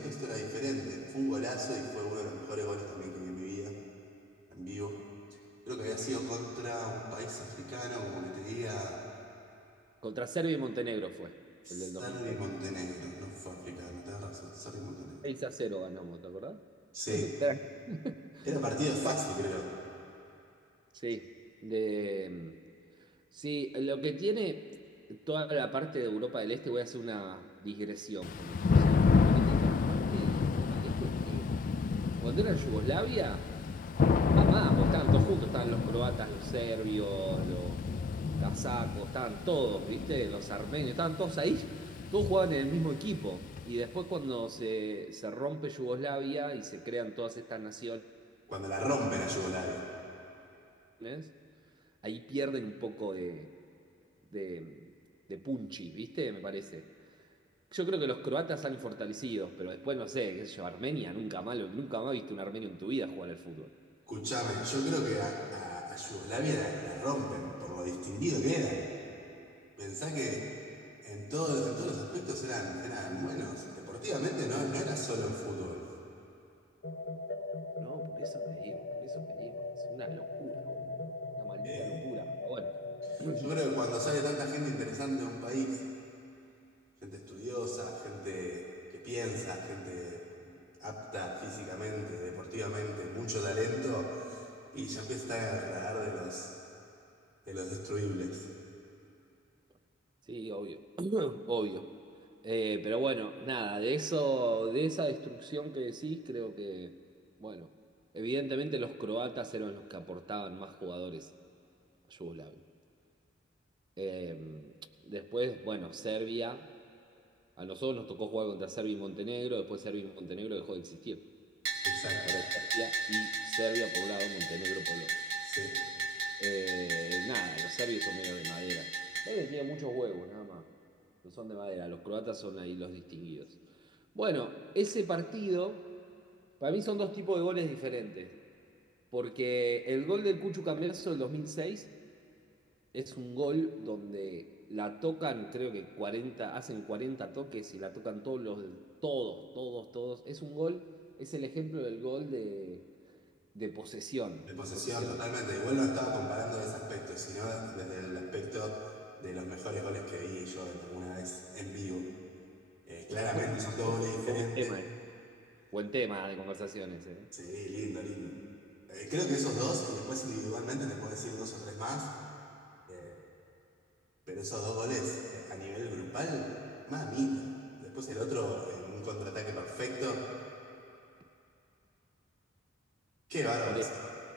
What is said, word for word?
Esto era diferente, fue un golazo y fue uno de los mejores goles también que vi en mi vida, en vivo. Creo que había sido contra un país africano, como que te diga... Contra Serbia y Montenegro fue, el del dos mil. Serbia y Montenegro, no fue africano, tenés razón, Serbia y Montenegro. seis a cero ganamos, ¿te acordás? Sí. Era partido fácil, creo. Sí, de... sí, lo que tiene toda la parte de Europa del Este, voy a hacer una digresión. Cuando era en Yugoslavia, amábamos, estaban todos juntos, estaban los croatas, los serbios, los kazakos, estaban todos, ¿viste? Los armenios, estaban todos ahí, todos jugaban en el mismo equipo. Y después cuando se, se rompe Yugoslavia y se crean todas estas naciones... Cuando la rompen a Yugoslavia. ¿Ves? Ahí pierden un poco de, de, de punchi, ¿viste? Me parece. Yo creo que los croatas salen fortalecidos, pero después no sé, qué sé yo, Armenia, nunca más, nunca más viste un armenio en tu vida jugar al fútbol. Escuchame, yo creo que a, a, a Yugoslavia la, la rompen por lo distinguido que era. Pensá que en, todo, en todos los aspectos eran, eran buenos. Deportivamente no, no era solo el fútbol. No, por eso te digo, por eso te digo. Es una locura, una maldita eh, locura. Bueno. Yo creo que cuando sale tanta gente interesante de un país, gente estudiosa, gente que piensa, gente apta físicamente, deportivamente, mucho talento, y ya empieza a hablar de los, de los destruibles. Sí, obvio, obvio. Eh, pero bueno, nada, de eso, de esa destrucción que decís, creo que, bueno, evidentemente los croatas eran los que aportaban más jugadores a Yugoslavia. Eh, después, bueno, Serbia, a nosotros nos tocó jugar contra Serbia y Montenegro, después Serbia y Montenegro dejó de existir. Exacto. Serbia y Serbia por un lado, Montenegro por el otro. Sí. Eh, nada, los serbios son medio de madera. Ellos tienen muchos huevos, nada más. No son de madera, los croatas son ahí los distinguidos. Bueno, ese partido, para mí son dos tipos de goles diferentes. Porque el gol del Cucho Cambiaso del dos mil seis es un gol donde la tocan, creo que cuarenta, hacen cuarenta toques y la tocan todos, los, todos, todos, todos. Es un gol, es el ejemplo del gol de, de posesión. De posesión, totalmente. Igual no estaba comparando ese aspecto, sino desde el aspecto de los mejores goles que vi yo alguna vez en vivo. Eh, claramente son dos goles diferentes. Buen tema, Buen tema de conversaciones. ¿eh? Sí, lindo, lindo. Eh, creo que esos dos, y después individualmente les puedo decir dos o tres más, eh, pero esos dos goles a nivel grupal, mamita. Después el otro, en un contraataque perfecto. Qué bárbaro.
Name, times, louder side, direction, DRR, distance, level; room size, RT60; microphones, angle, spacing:
voice 1, 0.0-3.8 4.5-5.0 5.7-9.0 11.6-15.2 16.9-17.3 18.4-19.7 48.5-49.9 64.1-68.9 69.8-70.5 71.0-75.8 81.6-82.0 83.1-85.8 87.0-88.7 88.9-94.4 94.7-96.5 97.5-98.5 121.8-122.3 125.4-125.7 154.5-158.8 159.2-162.1 162.9-164.8 167.3-168.3 168.9-172.1 172.9-173.2 174.3-176.5 176.9-177.5 177.8-180.3 183.3-184.1, equal, 45° right, -6 dB, 2.6 m, -36 dB
voice 2, 10.0-11.3 11.7-12.4 15.2-16.6 17.1-17.6 17.9-18.6 19.0-19.2 21.0-21.3 21.6-22.6 23.3-24.6 25.1-31.6 32.2-33.5 34.3-37.8 38.4-48.0 51.0-51.3 52.0-53.5 54.3-54.9 55.3-56.9 57.7-63.7 77.8-79.6 79.9-81.1 81.4-82.7 83.2-83.5 100.3-101.9 102.4-107.0 107.4-107.7 108.1-111.3 112.1-112.6 114.0-114.7 115.1-116.7 117.6-121.2 122.2-125.1 126.4-128.9 129.3-130.7 131.2-133.5 134.1-135.8 136.6-138.3 139.1-141.8 142.9-150.9 151.2-152.8 153.5-155.2 163.1-164.0 164.3-164.9 165.7-167.3 183.7-183.9, right 2 dB, 25° right, 11 dB, 0.4 m, -36 dB
Thunder / Rain, 28.2-44.0, left 4 dB, 45° left, 0.3 m, -30 dB
sound 1, 76.8-84.2, left 3 dB, 75° left, 0.8 m, -39 dB
Bell, 121.6-129.3, right 4 dB, 90° right, 1.6 m, -35 dB
20.0 x 17.0 x 3.3 m, 2.6 s
head